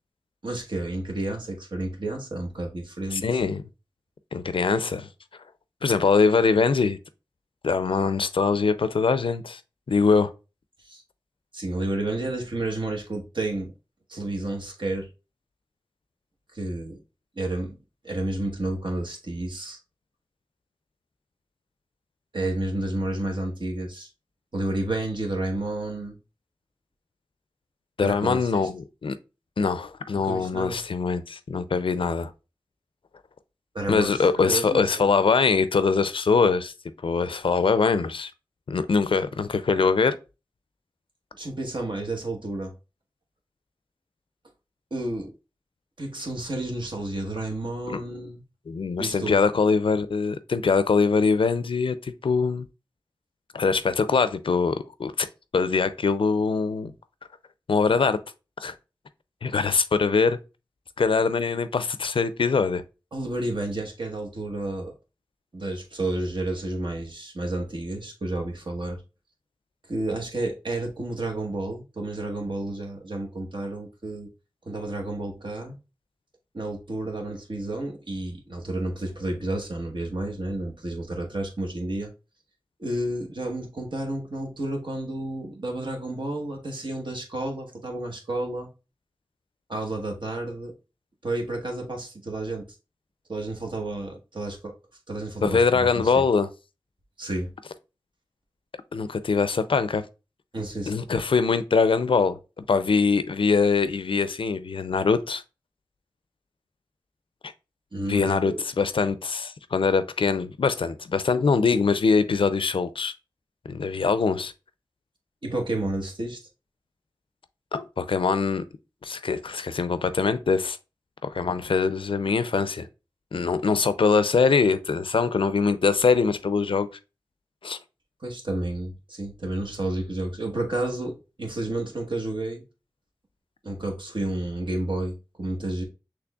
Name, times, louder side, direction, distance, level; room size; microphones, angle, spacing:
voice 1, 0.4-3.2 10.8-11.0 11.5-13.7 14.1-15.1 16.5-17.0 17.4-17.8 18.0-19.8 22.3-24.1 24.5-26.2 28.0-28.7 30.2-30.8 33.7-35.0 41.4-42.7 44.9-45.3 46.0-48.4 49.0-49.4 63.1-64.9 65.5-69.0 69.9-74.3 74.7-75.8 76.5-82.1 82.8-88.7 89.7-90.7 91.2-92.7 93.3-94.7 95.1-96.2 97.2-97.5 100.5-100.9 107.9-108.6 115.4-116.4 128.2-132.6 133.6-135.8, right 2 dB, 65° right, 1.1 m, -31 dB
voice 2, 3.1-3.6 4.3-5.1 5.8-7.0 7.6-9.6 9.9-10.3 28.0-29.2 29.6-32.3 33.9-36.7 37.0-38.3 38.7-40.1 47.9-48.0 48.7-52.7 53.5-55.3 55.5-56.9 57.7-58.2 58.6-58.7 59.4-60.4 61.0-62.8 95.4-96.5 98.9-100.0 100.9-102.4 102.7-105.4 108.1-113.1 113.7-114.5 117.7-118.6 119.0-120.8 121.2-122.9 123.3-126.9 127.6-127.8, left 5 dB, 90° left, 0.4 m, -23 dB
6.0 x 3.2 x 2.3 m
wide cardioid pair, 45°, 9 cm